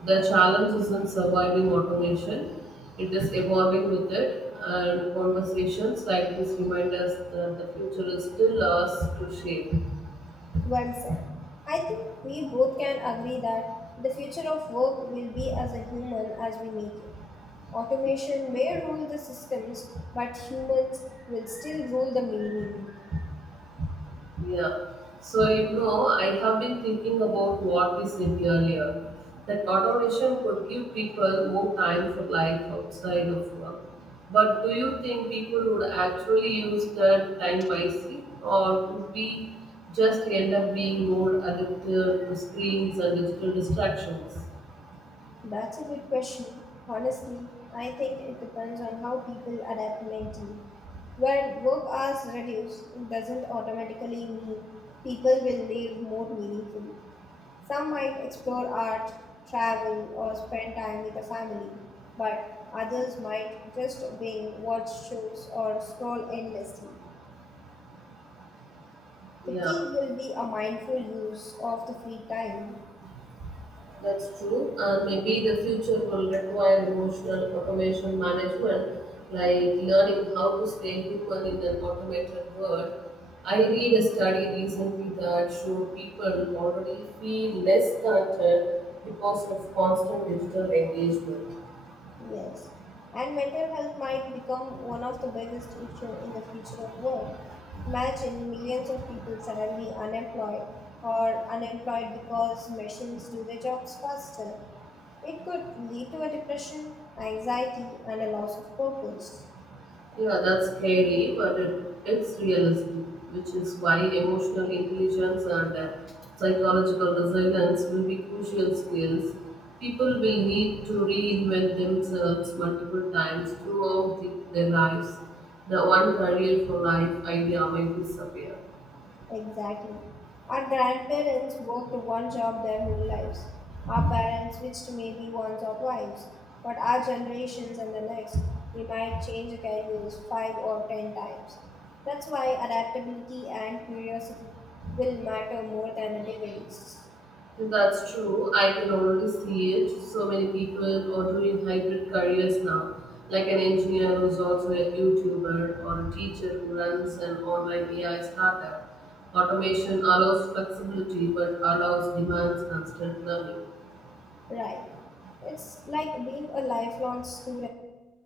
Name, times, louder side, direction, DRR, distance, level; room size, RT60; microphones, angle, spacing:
voice 1, 0.0-2.4 3.0-4.3 4.6-8.9 9.2-9.6 24.4-24.7 25.3-28.9 29.5-33.7 34.3-39.4 40.0-42.1 42.5-44.2 69.4-69.8 74.0-74.1 74.4-78.8 79.3-82.2 82.5-82.9 83.4-88.6 89.2-91.4 110.2-111.7 112.1-112.7 113.3-115.9 116.4-119.2 119.8-125.0 125.7-127.9 128.3-128.4 134.0-134.1 147.6-149.8 150.1-152.8 153.3-158.7 159.3-163.5, right 1 dB, 80° right, -2 dB, 4.4 m, -25 dB
voice 2, 10.6-11.2 11.6-13.7 14.0-17.1 17.7-19.9 20.1-21.0 21.3-22.9 45.4-46.6 46.9-50.6 51.2-54.7 55.0-56.9 57.7-59.1 59.5-61.8 62.2-62.4 62.7-63.5 63.7-67.0 69.5-72.8 77.3-77.4 92.2-92.7 93.1-97.3 97.8-100.6 101.0-104.6 105.2-109.4 129.3-130.0 130.5-133.5 133.9-136.2 136.6-138.4 138.7-141.4 142.1-144.5 144.9-147.0 164.5-164.8 165.4-167.7, left 3 dB, 25° left, -2 dB, 1.6 m, -31 dB
29.5 x 10.5 x 2.4 m, 1.2 s
cardioid pair, 120°, 0 cm